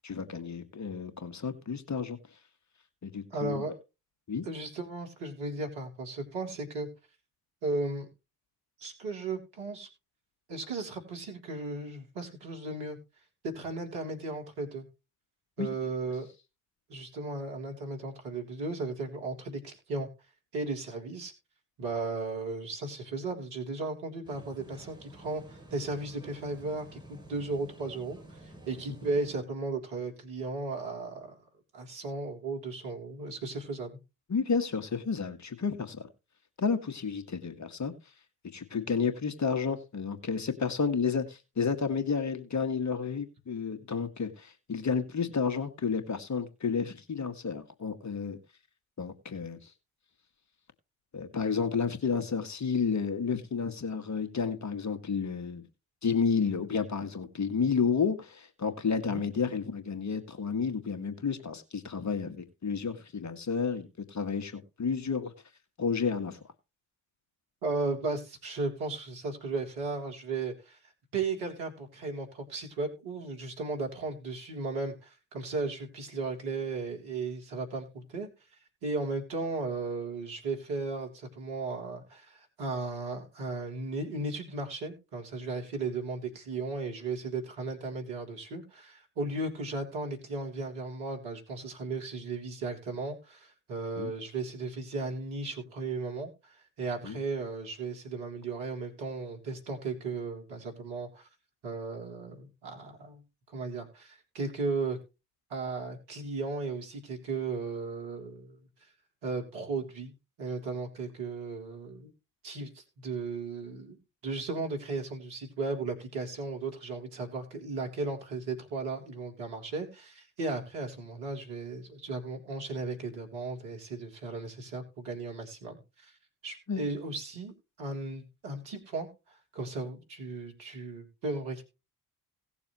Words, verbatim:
tu vas gagner euh, comme ça plus d'argent. Et du coup, Alors, oui, justement, ce que je voulais dire par rapport à ce point, c'est que euh, ce que je pense, est-ce que ce sera possible que je, je fasse quelque chose de mieux, d'être un intermédiaire entre les deux? oui, Euh, Justement, un, un intermédiaire entre les deux, ça veut dire entre les clients et les services, bah, euh, ça c'est faisable. J'ai déjà entendu par rapport à des personnes qui prennent des services de Payfiver qui coûtent deux euros, trois euros et qui payent simplement d'autres clients à, à cent euros, deux cents euros. Est-ce que c'est faisable? oui, bien sûr, c'est faisable. Tu peux faire ça. Tu as la possibilité de faire ça et tu peux gagner plus d'argent. Donc, euh, ces personnes, les, in- les intermédiaires, ils gagnent leur vie. Euh, donc, euh, ils gagnent plus d'argent que les personnes, que les freelancers. On- euh, donc, euh, Euh, par exemple, un freelancer, si le, le freelancer euh, gagne par exemple euh, dix mille ou bien par exemple mille euros, donc l'intermédiaire, il va gagner trois mille ou bien même plus parce qu'il travaille avec plusieurs freelancers, il peut travailler sur plusieurs projets à la fois. Euh, bah, c- je pense que c'est ça ce que je vais faire. Je vais payer quelqu'un pour créer mon propre site web ou justement d'apprendre dessus moi-même. Comme ça, je puisse le régler et, et ça va pas me coûter. Et en même temps, euh, je vais faire tout simplement un- un- un- une é- une étude de marché. Comme ça, je vérifie les demandes des clients et je vais essayer d'être un intermédiaire dessus. Au lieu que j'attends les clients viennent vers moi, bah, je pense que ce sera mieux si je les vise directement. Oui, Euh, je vais essayer de viser un niche au premier moment. Et oui, après, euh, je vais essayer de m'améliorer en même temps en testant quelques, bah, simplement, euh, ah, comment dire, quelques ah, clients et aussi quelques euh, euh, produits, et notamment quelques euh, types de, de justement de création du site web ou l'application ou d'autres. J'ai envie de savoir que- laquelle entre ces trois-là, ils vont bien marcher. Et après, à ce moment-là, je vais, je vais enchaîner avec les demandes et essayer de faire le nécessaire pour gagner un maximum. Je- oui. Et aussi, un, un petit point, comme ça tu, tu peux me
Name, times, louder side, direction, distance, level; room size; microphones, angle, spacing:
voice 1, 0.0-2.2 3.0-3.6 4.3-4.4 15.6-15.7 34.3-36.1 36.6-37.9 38.5-48.4 49.0-49.7 51.1-55.6 56.0-65.3 65.8-66.4 94.0-94.1 97.0-97.2 126.7-126.8, left 5 dB, 40° left, 2.4 m, -31 dB
voice 2, 3.3-3.7 4.4-6.9 7.6-8.1 8.8-9.9 10.5-13.0 13.4-14.9 15.6-16.3 16.9-20.1 20.5-21.3 21.8-31.4 31.7-34.0 59.1-59.2 67.6-70.8 71.1-78.3 78.8-101.3 101.6-103.2 103.5-105.0 105.5-108.6 109.2-110.1 110.4-112.1 112.4-126.1 126.4-127.5 127.8-131.6, right 3 dB, 70° right, 3.6 m, -35 dB
sound 1, 24.2-29.4, right 1 dB, 10° right, 5.0 m, -51 dB
18.0 x 7.0 x 3.2 m
hypercardioid pair, 45°, 41 cm